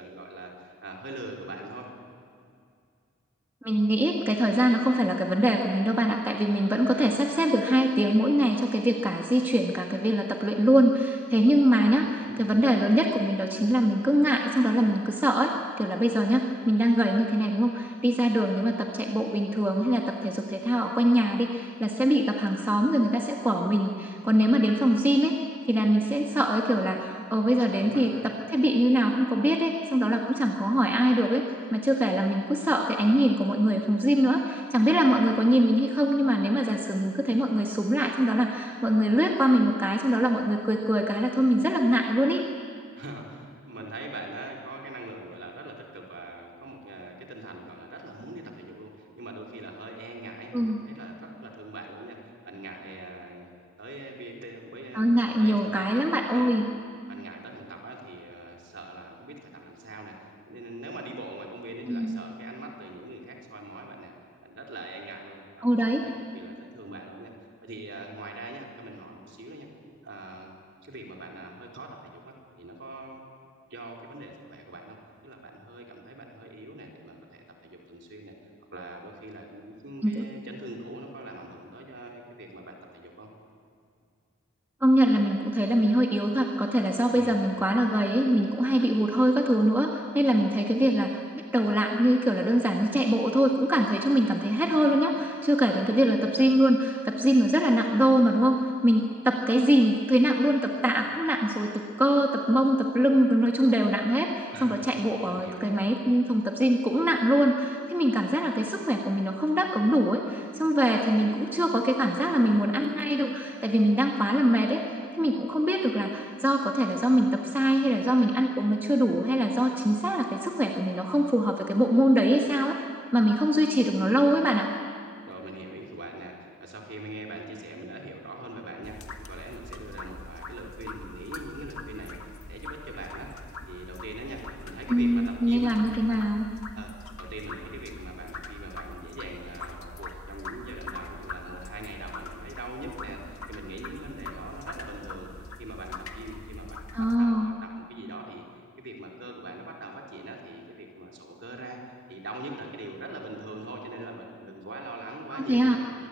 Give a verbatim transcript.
gọi là, à, hơi lười của bạn thôi? Mình nghĩ cái thời gian nó không phải là cái vấn đề của mình đâu bạn ạ. Tại vì mình vẫn có thể sắp xếp được hai tiếng mỗi ngày cho cái việc cả di chuyển, cả cái việc là tập luyện luôn. Thế nhưng mà nhá, cái vấn đề lớn nhất của mình đó chính là mình cứ ngại, xong đó là mình cứ sợ ấy. Kiểu là bây giờ nhá, mình đang gầy như thế này, đúng không? Đi ra đường nếu mà tập chạy bộ bình thường hay là tập thể dục thể thao ở quanh nhà đi, là sẽ bị gặp hàng xóm rồi người ta sẽ quở mình. Còn nếu mà đến phòng gym ấy, thì là mình sẽ sợ cái kiểu là, ờ, bây giờ đến thì tập thiết bị như nào không có biết ấy, xong đó là cũng chẳng có hỏi ai được ấy. Mà chưa kể là mình cứ sợ cái ánh nhìn của mọi người ở phòng gym nữa. Chẳng biết là mọi người có nhìn mình hay không, nhưng mà nếu mà giả sử mình cứ thấy mọi người xúm lại, xong đó là mọi người lướt qua mình một cái, xong đó là mọi người cười cười cái là thôi mình rất là ngại luôn ấy. Mình thấy bạn á có cái năng lượng, gọi là, rất là tích cực và có một, à, cái tinh thần, gọi là, rất là muốn đi tập thể dục luôn, nhưng mà đôi khi là hơi e ngại á. Mình Ừm. thấy là rất là thương bạn luôn nha, bạn ngại, à, tới pê tê với, a, Ôi, ngại với nhiều cái lắm bạn ơi. bạn ngại tới phòng tập á thì, ờ, sợ là không biết phải tập làm sao nè, nên nếu mà đi bộ ngoài công viên ấy thì lại Ừm. sợ cái ánh mắt từ những người khác soi mói bạn nè, bạn rất là e ngại luôn, rất Ừ, là đấy. cực kỳ là thấy thương bạn luôn nha. Vậy thì, à, ngoài ra nhá, cho mình hỏi một xíu nữa nha, ờ, cái việc mà bạn, à, hơi khó tập thể dục á, thì nó có do cái vấn đề sức khỏe của bạn hông? Tức là bạn hơi cảm thấy bạn hơi yếu nè, để mà có thể tập thể dục thường xuyên nè, hoặc là đôi khi là, ưm, Ừm, cái chấn thương cũ nó có làm ảnh hưởng tới cho cái việc mà bạn tập thể dục hông? Công nhận là mình cũng thấy là mình hơi yếu thật, có thể là do bây giờ mình quá là gầy ấy, mình cũng hay bị hụt hơi các thứ nữa, nên là mình thấy cái việc là bắt đầu lại như, kiểu là, đơn giản như chạy bộ thôi cũng cảm thấy cho mình cảm thấy hết hơi luôn nhá. Chưa kể đến cái việc là tập gym luôn, tập gym nó rất là nặng đô mà, đúng không? Mình tập cái gì mình cũng thấy nặng luôn, tập tạ cũng nặng, rồi tập cơ, tập mông, tập lưng, nói chung đều nặng hết. Xong đó chạy bộ Mình ở hiểu. cái máy, ưm, phòng tập gym cũng nặng luôn. Thế mình cảm giác là cái sức khỏe của mình nó không đáp ứng đủ ấy. Xong về thì mình cũng chưa có cái cảm giác là mình muốn ăn ngay đâu, tại vì mình đang quá là mệt ấy. Thế mình cũng không biết được là do có thể là do mình tập sai hay là do mình ăn uống nó chưa đủ, hay là do chính xác là cái sức khỏe của mình nó không phù hợp với cái bộ môn đấy hay sao ấy, mà mình không duy trì được nó lâu ấy bạn ạ. Rồi, mình hiểu ý của bạn nè. Và sau khi mà nghe bạn chia sẻ mình đã hiểu rõ hơn về bạn nha, thì có lẽ mình sẽ đưa ra một vài cái lời khuyên, mình nghĩ những cái lời khuyên này sẽ giúp ích cho bạn á. Thì đầu tiên đó nha, mình thấy cái việc mà Ừm, tập nên gym á làm như thế nào? ờ, đầu tiên mình nghĩ cái việc mà bạn khi mà bạn dễ dàng, à, bỏ cuộc trong những giai đoạn đầu, ví dụ là một hai ngày đầu bạn cảm thấy đau nhức nè, thì mình nghĩ những cái vấn đề đó nó rất là bình thường khi mà bạn tập gym, khi mà bạn Ờ. bắt đầu hoạt động một cái gì đó thì cái việc mà cơ của bạn nó bắt đầu phát triển á, thì cái việc mà xổ cơ ra thì đau nhức là cái điều rất là bình thường thôi, cho nên là bạn đừng quá lo lắng quá Ơ, thế nhiều à? nha.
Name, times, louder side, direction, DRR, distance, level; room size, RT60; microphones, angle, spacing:
voice 1, 0.0-1.9 6.8-7.2 11.9-12.5 27.7-28.3 43.0-53.5 53.8-55.0 55.4-56.0 56.3-56.5 57.1-64.1 64.4-67.3 67.6-69.7 70.0-70.5 70.8-73.3 73.7-75.0 75.2-78.3 78.7-83.3 87.1-87.4 104.5-104.8 105.3-105.8 125.3-129.0 129.3-132.2 132.5-133.3 133.6-135.7 136.1-136.2 136.8-136.9 137.2-145.3 145.6-151.8 152.1-155.8, right 2 dB, 55° right, 0 dB, 4.3 m, -42 dB
voice 2, 3.6-25.3 25.6-28.1 28.5-31.4 31.7-42.4 50.5-50.8 54.9-56.6 61.9-62.2 65.6-66.0 80.0-80.2 84.8-91.2 91.5-101.7 102.0-114.8 115.1-122.8 123.1-124.7 134.9-136.4 146.9-147.6 155.3-155.8, equal, 10° right, 1 dB, 1.5 m, -23 dB
sound 1, 111.3-117.6, equal, 40° left, 2.5 m, -46 dB
drippin drain, 128.8-147.2, left 2 dB, 80° left, 2.0 m, -42 dB
25.0 x 22.0 x 8.5 m, 2.3 s
head